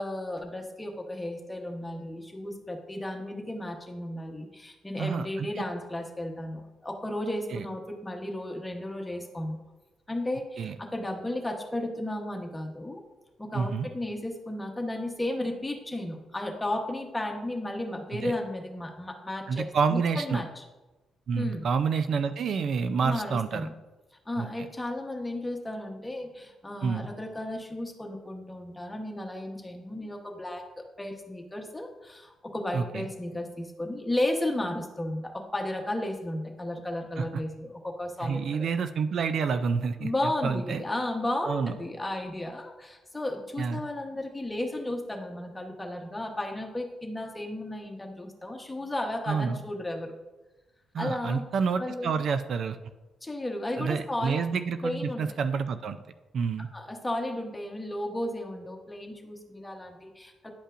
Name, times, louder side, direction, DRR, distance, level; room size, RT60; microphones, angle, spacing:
voice 1, 0.0-9.6 10.1-13.0 13.4-20.6 21.3-21.6 23.0-23.7 24.3-30.6 31.0-38.7 40.0-50.2 51.0-51.4 51.8-52.2 53.2-54.4 54.8-55.4 56.7-60.5, left 1 dB, 10° left, 2 dB, 1.0 m, -34 dB
voice 2, 5.0-5.5 7.5-7.6 10.6-10.8 13.5-13.9 18.2-18.3 19.5-20.4 21.3-23.7 24.4-24.7 26.8-27.1 32.7-33.1 37.2-37.4 38.2-40.8 41.4-41.7 43.6-43.8 49.3-49.6 50.9-52.8 53.8-56.0 56.3-56.7, right 5 dB, 60° right, 10 dB, 0.4 m, -28 dB
10.0 x 5.4 x 2.5 m, 1.1 s
cardioid pair, 100°, 0 cm